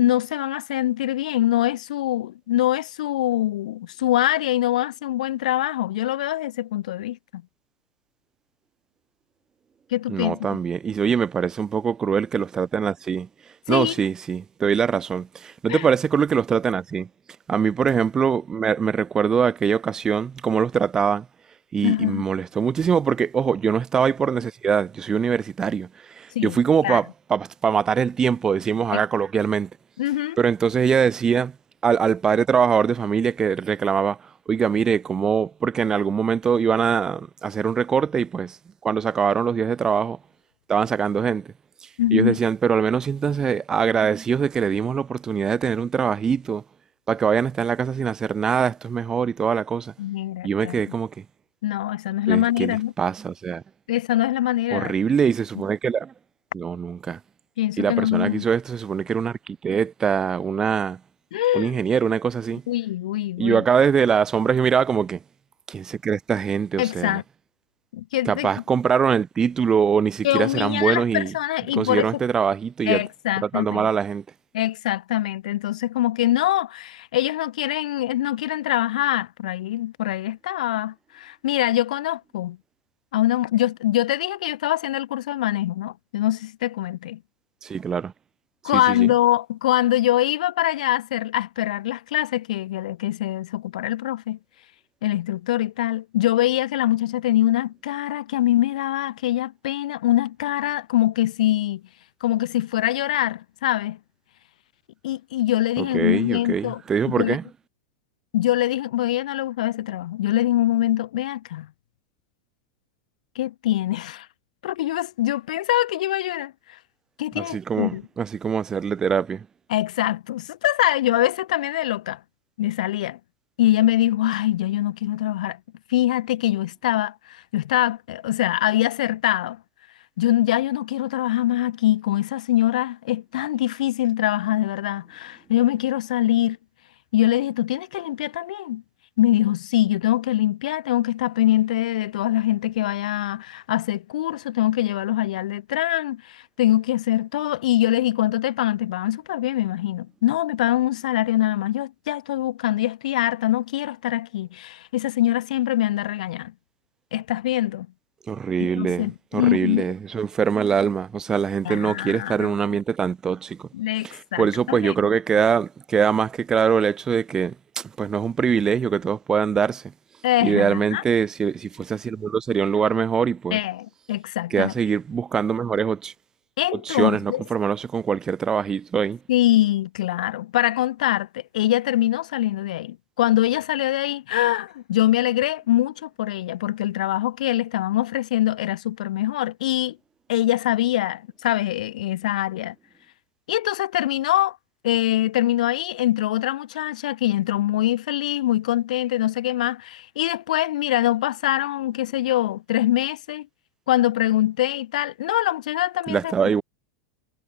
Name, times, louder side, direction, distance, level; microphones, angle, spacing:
voice 1, 0.0-7.4 9.9-10.6 13.7-13.9 15.7-15.8 21.8-22.2 26.4-26.6 26.8-27.0 28.9-29.0 30.0-30.4 42.0-42.4 50.0-50.8 51.6-52.9 53.9-54.9 57.6-58.4 61.3-61.7 62.7-63.6 66.8-67.2 67.9-68.5 70.2-72.1 72.9-73.9 74.5-82.6 83.1-87.2 88.6-94.4 95.0-101.8 102.2-104.0 105.0-107.4 108.3-111.7 113.4-114.3 114.6-116.5 117.2-118.0 119.7-122.2 122.6-123.2 123.6-125.6 125.9-129.6 130.2-136.6 137.1-138.8 139.2-156.5 157.1-157.9 158.6-159.9 161.7-162.6 163.7-164.9 170.2-171.0 173.5-174.7 176.6-177.4 179.3-190.0 190.3-192.7 193.5-194.6 194.8-203.5 203.9-206.3, left 14 dB, 85° left, 0.3 m, -23 dB
voice 2, 10.1-13.3 13.7-17.1 17.5-21.3 21.7-29.7 30.4-31.5 31.8-34.2 34.5-38.6 38.8-40.2 40.7-41.5 42.1-46.6 47.1-49.9 50.4-51.1 52.3-53.6 54.7-56.1 56.5-57.2 57.8-61.0 61.5-62.6 63.4-65.2 65.7-67.2 68.3-71.3 71.7-73.0 73.4-74.2 87.6-88.1 88.7-89.1 105.8-107.4 117.4-119.5 158.3-163.6 164.0-169.8 170.4-173.6 174.5-176.1 176.7-179.2 206.1-206.6, right 7 dB, 15° right, 0.5 m, -23 dB
supercardioid pair, 155°, 4 cm